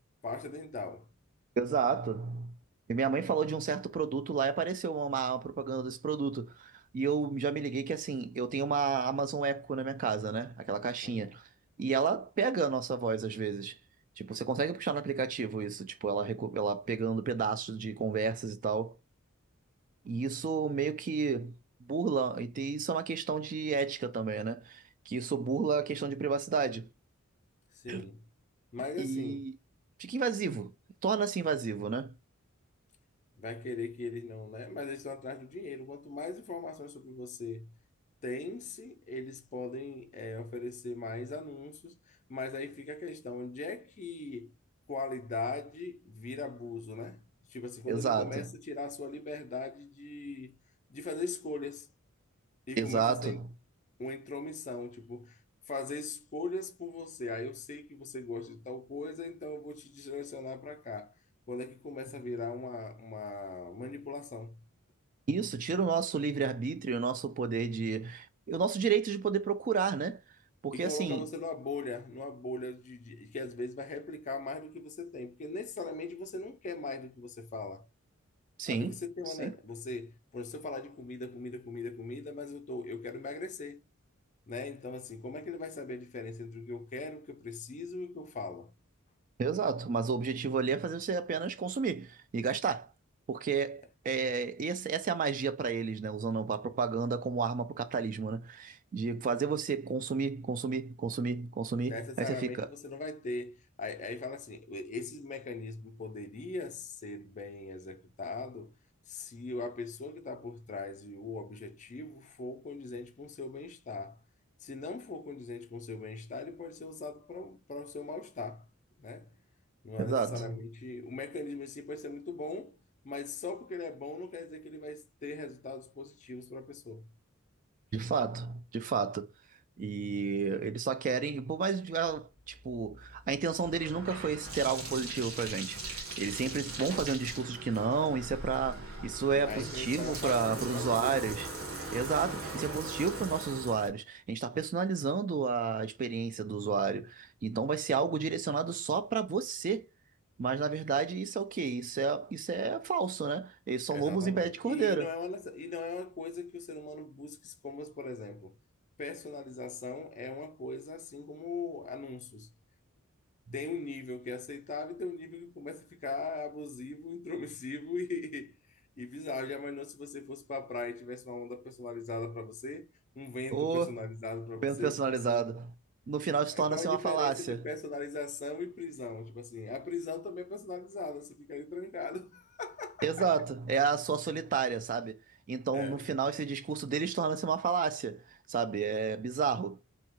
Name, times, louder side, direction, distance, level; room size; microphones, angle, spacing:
voice 1, 0.2-1.1 11.0-11.3 27.7-28.2 28.7-29.4 33.4-37.7 38.2-44.5 44.9-50.6 50.9-51.9 52.7-53.4 54.0-55.4 55.7-61.1 61.5-64.5 70.7-77.8 78.7-83.8 84.5-88.7 101.8-108.7 109.1-114.2 114.6-118.7 119.0-119.3 119.8-122.8 123.0-127.1 139.4-141.2 153.9-158.6 159.0-162.5 163.5-168.6 169.0-172.9 173.2-175.4 176.5-183.3 185.7-186.1, left 3 dB, 35° left, 0.4 m, -40 dB
voice 2, 1.6-2.5 2.9-11.4 11.8-13.8 14.2-18.9 20.1-21.5 21.9-26.9 27.9-28.1 29.0-29.5 30.0-30.7 31.0-32.1 47.9-48.4 52.8-53.4 65.3-70.2 70.6-71.2 78.6-79.0 79.3-79.5 89.4-92.9 93.3-102.7 120.0-120.5 127.9-129.3 129.8-141.5 141.9-149.8 150.4-155.1 173.5-173.9 174.6-175.7 176.1-177.6 183.0-185.2 185.5-188.2 188.5-189.8, right 5 dB, 40° right, 0.3 m, -31 dB
Bathtub (filling or washing), 132.5-143.9, right 2 dB, 85° right, 1.2 m, -40 dB
2.7 x 2.2 x 3.0 m
head